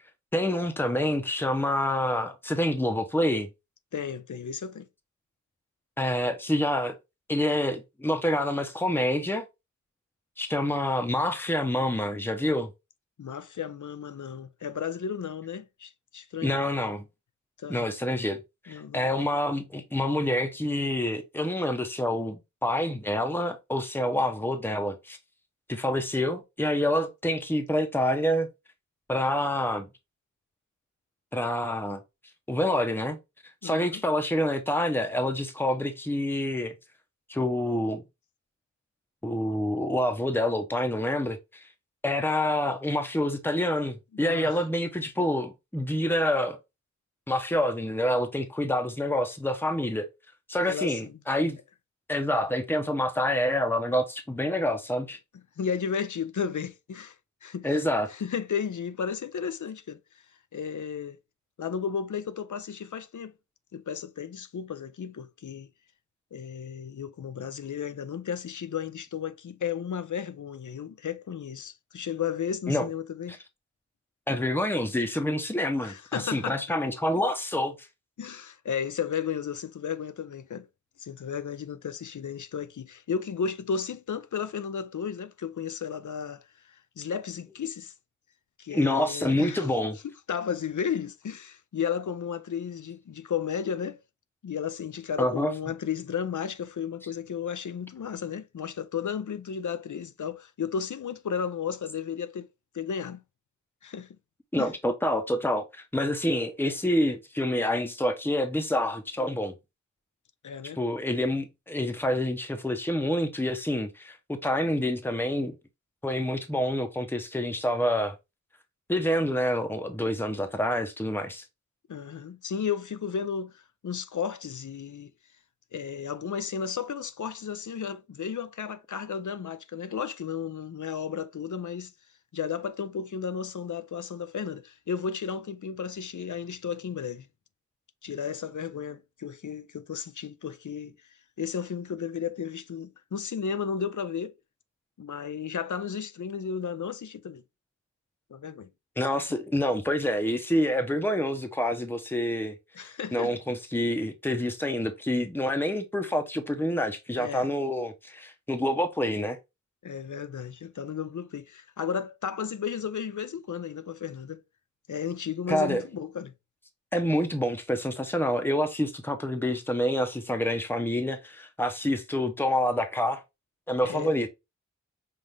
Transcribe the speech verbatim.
Tem um também que chama você tem Globoplay? Tenho, tenho, esse eu tenho. Eh, você já ele é uma pegada mais comédia, chama Máfia Mama, já viu? Máfia Mama não. É brasileiro não, né? Es estrangeiro. Não, não. Não, Tá. estrangeiro. Não, não. É uma uma mulher que eu não lembro se é o pai dela ou se é o avô dela que faleceu, e aí ela tem que ir pra Itália pra pra o velório, né. Só que aí, Uhum. tipo, ela chega na Itália, ela descobre que que o o o avô dela ou o pai, não lembro, era um mafioso italiano. E aí ela Nossa. meio que, tipo, vira mafiosa, entendeu. Ela tem que cuidar dos negócios da família. Só que assim, Relação aí é. exato, aí tentam matar ela, é um negócio, tipo, bem legal, sabe. E é divertido também. Exato. Entendi, parece interessante, cara. Eh, lá no Globoplay que eu tô pra assistir faz tempo. Eu peço até desculpas aqui, porque, eh, eu como brasileiro ainda não ter assistido Ainda Estou Aqui é uma vergonha, eu reconheço. Tu chegou a ver esse no Não. cinema também? É vergonhoso, esse eu vi no cinema, assim, praticamente quando lançou. É, esse é vergonhoso, eu sinto vergonha também, cara. Sinto vergonha de não ter assistido Ainda Estou Aqui. Eu que gosto eu torci tanto pela Fernanda Torres, né, porque eu conheço ela da Slaps and Kisses, que Nossa, é muito bom. Tapas e Beijos, e ela como uma atriz de de comédia, né, e ela ser indicada como Aham. uma atriz dramática foi uma coisa que eu achei muito massa, né, mostra toda a amplitude da atriz e tal, e eu torci muito por ela no Oscar, deveria ter ter ganhado. Não, total, total. Mas assim, esse filme Ainda Estou Aqui é bizarro de tão bom. É, né. Tipo, ele é mu ele faz a gente refletir muito e, assim, o timing dele também foi muito bom no contexto que a gente estava vivendo, né, o dois anos atrás e tudo mais. Aham. Sim, eu fico vendo uns cortes e, eh, algumas cenas só pelos cortes, assim, eu já vejo aquela carga dramática, né. Lógico que não não é a obra toda, mas já dá pra ter um pouquinho da noção da atuação da Fernanda. Eu vou tirar um tempinho pra assistir Ainda Estou Aqui em breve. Tirar essa vergonha que eu que que eu tô sentindo, porque esse é um filme que eu deveria ter visto no cinema, não deu pra ver, mas já tá nos streamings e eu ainda não assisti também. Uma vergonha. Nossa, não, pois é, esse é vergonhoso quase você não conseguir ter visto ainda, porque não é nem por falta de oportunidade, porque já tá É. no no Globoplay, né. É verdade, já tá no Globoplay. Agora, Tapas e Beijos eu vejo de vez em quando ainda com a Fernanda. É antigo, mas é muito Cara, bom, cara. é muito bom, tipo, é sensacional. Eu assisto Tapas e Beijos também, assisto A Grande Família, assisto Toma Lá da Cá, é meu É. favorito.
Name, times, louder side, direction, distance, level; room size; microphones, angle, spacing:
voice 1, 0.3-3.5 6.0-7.0 7.3-9.5 10.4-12.7 16.4-17.1 17.7-25.2 25.7-28.5 29.1-29.9 31.3-32.0 32.5-33.2 33.6-36.8 37.3-38.0 39.2-41.6 42.0-46.6 47.3-50.1 50.5-51.6 52.1-55.2 57.6-58.1 72.7-72.9 74.3-77.8 88.7-90.0 95.2-95.5 104.5-109.6 110.8-115.6 116.0-118.2 118.9-121.4 149.0-159.4 165.5-165.8 166.9-173.2 173.7-174.3, left 1 dB, 5° left, 0.7 m, -27 dB
voice 2, 3.9-4.9 13.2-16.7 17.6-17.9 18.7-19.2 33.6-34.0 44.1-44.6 50.6-51.1 55.6-57.2 57.4-57.8 58.1-60.0 60.5-61.2 61.6-63.3 63.7-65.7 66.3-73.4 75.8-76.6 78.2-80.7 81.0-87.9 88.6-89.7 90.0-94.0 94.4-102.5 102.7-103.2 103.8-104.1 104.6-104.7 110.4-110.8 121.9-125.1 125.7-131.9 132.3-137.3 138.0-140.9 141.4-144.3 145.0-147.4 148.3-148.7 152.7-153.3 157.1-157.5 159.8-164.4 164.9-166.3 173.8-174.1, left 7 dB, 75° left, 0.5 m, -33 dB
5.6 x 2.4 x 3.2 m
wide cardioid pair, 50°, 30 cm